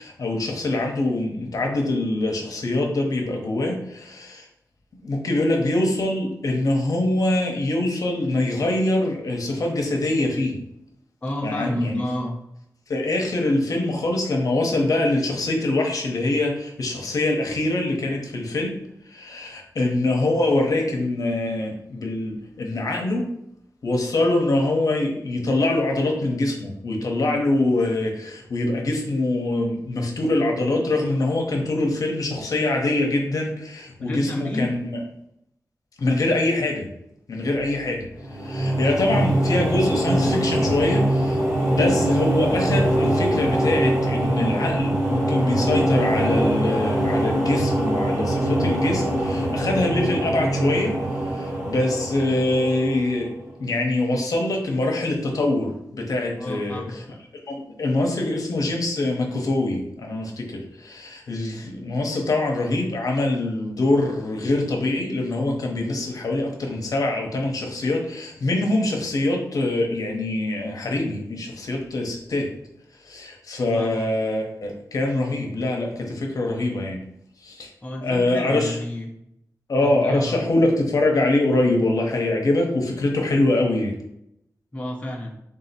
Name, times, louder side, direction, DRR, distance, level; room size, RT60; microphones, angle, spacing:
voice 1, 0.0-4.5 5.0-10.6 11.4-12.0 12.9-18.8 19.1-23.2 23.8-35.0 36.0-36.9 37.3-38.1 38.4-41.4 41.7-51.0 51.3-53.3 53.6-57.0 57.5-72.5 73.0-77.0 77.4-77.7 78.0-78.8 79.7-83.9, left 2 dB, 65° left, 1 dB, 0.8 m, -24 dB
voice 2, 11.2-12.4 34.0-34.7 56.4-57.0 73.7-74.0 77.8-79.1 79.8-80.4 84.7-85.3, left 1 dB, 20° left, -1 dB, 0.6 m, -30 dB
sound 1, 38.2-53.5, right 1 dB, 30° right, 1.4 m, -23 dB
3.7 x 2.8 x 4.1 m, 0.78 s
wide cardioid pair, 150°, 6 cm